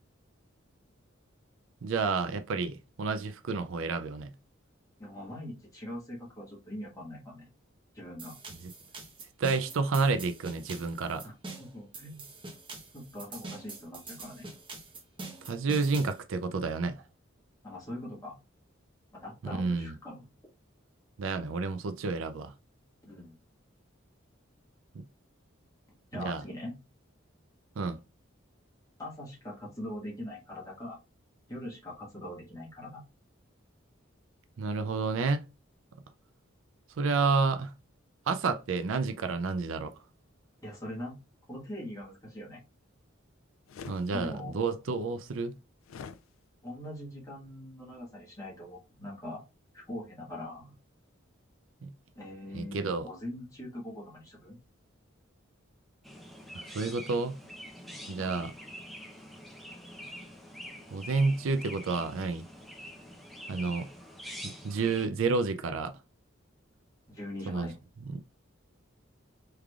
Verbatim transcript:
じゃあ、やっぱり同じ服の方選ぶよね。でもまあ毎日違う性格はちょっと意味わかんないからね。自分が。絶対人離れていくよね、自分から。ちょっと頭おかしい人になっちゃうからね。多重人格ってことだよね。ああ、そういうことか。まあ、だったら同じ服かも。だよね、俺もそっちを選ぶわ。うん。じゃあ次ね。うん。朝しか活動できない体か、夜しか活動できない体。なるほどね。そりゃ、朝って何時から何時だろう。いや、それな、この定義が難しいよね。うん、じゃあ、どう、どうする？同じ時間の長さにしないと、なんか、不公平だから、えー、けど、午前中と午後とかにしとく？そういうこと？じゃあ、午前中ってことは何？あの、じゅう、れいじから、じゅうにじまで。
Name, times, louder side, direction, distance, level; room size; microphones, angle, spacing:
voice 1, 1.8-4.3 8.6-8.7 9.4-11.2 15.4-17.0 19.5-19.9 21.2-22.5 26.1-26.4 27.8-28.0 34.6-35.4 37.0-37.7 38.3-39.9 43.9-45.5 51.8-51.9 52.5-53.1 56.5-57.4 58.1-58.5 60.9-62.5 63.5-63.9 64.4-65.9 67.5-67.7 68.1-68.2, right 4 dB, 70° right, 0.4 m, -30 dB
voice 2, 5.0-7.5 7.9-8.4 11.2-11.3 11.6-12.3 12.9-14.5 17.6-18.4 19.1-20.3 23.0-23.4 26.1-26.8 29.0-31.0 31.5-33.0 40.6-41.2 41.5-42.6 44.1-44.6 46.6-49.5 49.7-50.7 52.1-54.6 58.2-58.5 67.1-67.8, left 1 dB, 15° left, 1.6 m, -42 dB
sound 1, 8.2-16.2, right 3 dB, 25° right, 0.9 m, -45 dB
sound 2, 43.7-44.0 45.9-46.2, left 5 dB, 75° left, 0.4 m, -43 dB
Chirp tweet, 56.0-65.0, equal, ahead, 0.6 m, -46 dB
3.6 x 3.3 x 2.3 m
head